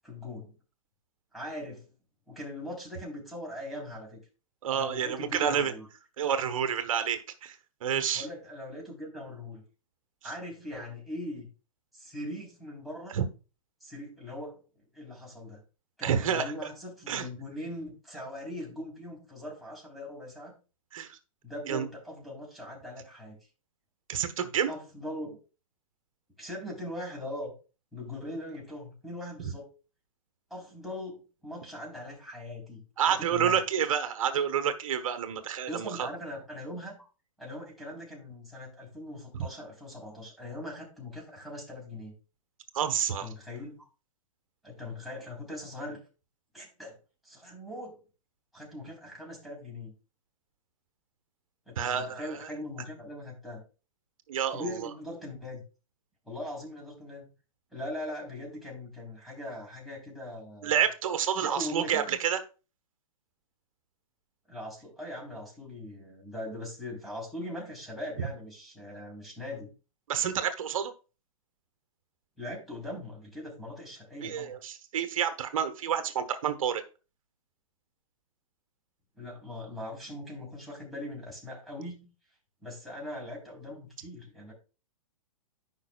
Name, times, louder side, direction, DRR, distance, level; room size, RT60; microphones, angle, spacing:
voice 1, 0.0-0.5 1.3-1.9 2.3-4.2 4.7-5.9 8.1-9.6 10.2-11.5 11.9-13.1 13.8-14.6 14.9-15.6 16.0-20.6 21.4-23.4 24.7-25.4 26.4-27.5 27.9-29.7 30.5-33.6 35.7-37.0 37.4-42.1 43.2-43.9 44.6-46.0 46.5-47.0 47.2-48.0 48.5-49.9 51.7-53.6 54.5-55.6 56.3-57.3 57.7-60.8 61.4-62.2 64.5-69.7 72.4-74.6 79.2-82.0 82.6-84.5, left 1 dB, ahead, -4 dB, 3.7 m, -40 dB
voice 2, 4.6-5.7 6.2-7.5 7.8-8.3 13.1-13.2 16.0-16.5 17.1-17.3 20.9-21.2 21.7-21.9 24.1-24.7 33.0-36.1 39.3-39.5 42.7-43.3 51.8-52.4 54.3-54.9 60.6-62.4 70.1-70.9 74.2-76.8, right 8 dB, 65° right, 10 dB, 1.1 m, -29 dB
14.0 x 5.4 x 2.3 m, 0.33 s
hypercardioid pair, 120°, 19 cm